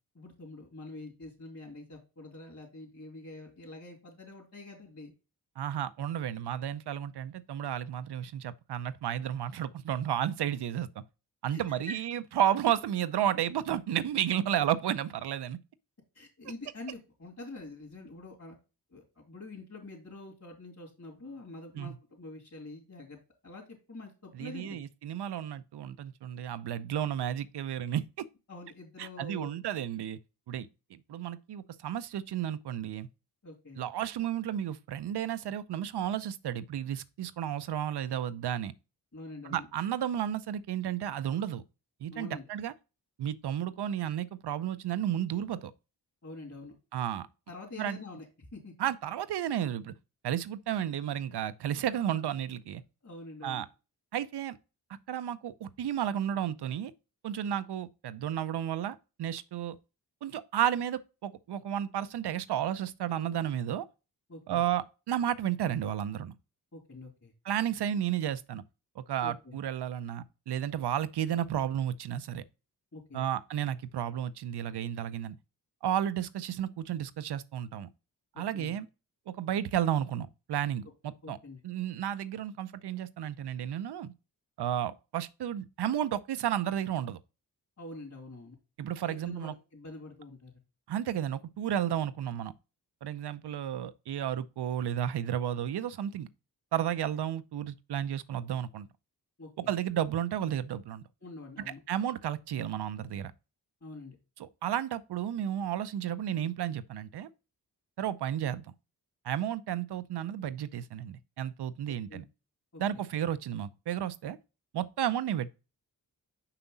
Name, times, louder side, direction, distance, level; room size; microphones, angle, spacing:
voice 1, 0.1-5.1 11.5-11.9 16.1-18.6 18.9-24.8 28.5-29.5 33.4-33.8 39.1-39.7 42.1-42.4 46.2-46.7 47.5-48.7 52.7-53.6 64.3-64.6 66.7-67.3 69.2-69.6 72.9-73.2 78.3-78.8 81.2-81.6 87.8-88.6 89.0-90.6 99.4-99.7 101.2-101.8 103.8-104.2 112.1-112.2 112.7-112.8, left 2 dB, 40° left, 3.0 m, -46 dB
voice 2, 5.6-10.9 11.4-15.6 21.7-21.9 24.3-28.3 29.0-30.2 30.5-33.1 33.8-38.7 39.5-41.6 42.0-42.7 43.2-45.7 46.9-47.3 47.8-48.0 48.8-49.9 50.2-52.8 53.4-53.7 54.1-54.6 55.1-56.9 57.2-59.8 60.2-63.9 64.5-66.3 67.4-68.6 69.0-72.4 73.1-75.4 75.8-77.9 78.4-78.9 79.3-81.4 81.6-84.1 84.6-87.2 88.8-89.5 90.9-92.5 93.0-96.3 96.7-98.9 99.7-101.0 101.9-103.3 104.4-107.3 108.0-108.6 109.2-112.2 112.8-114.4 114.7-115.5, right 10 dB, 75° right, 0.7 m, -32 dB
5.8 x 5.8 x 4.0 m
cardioid pair, 55°, 40 cm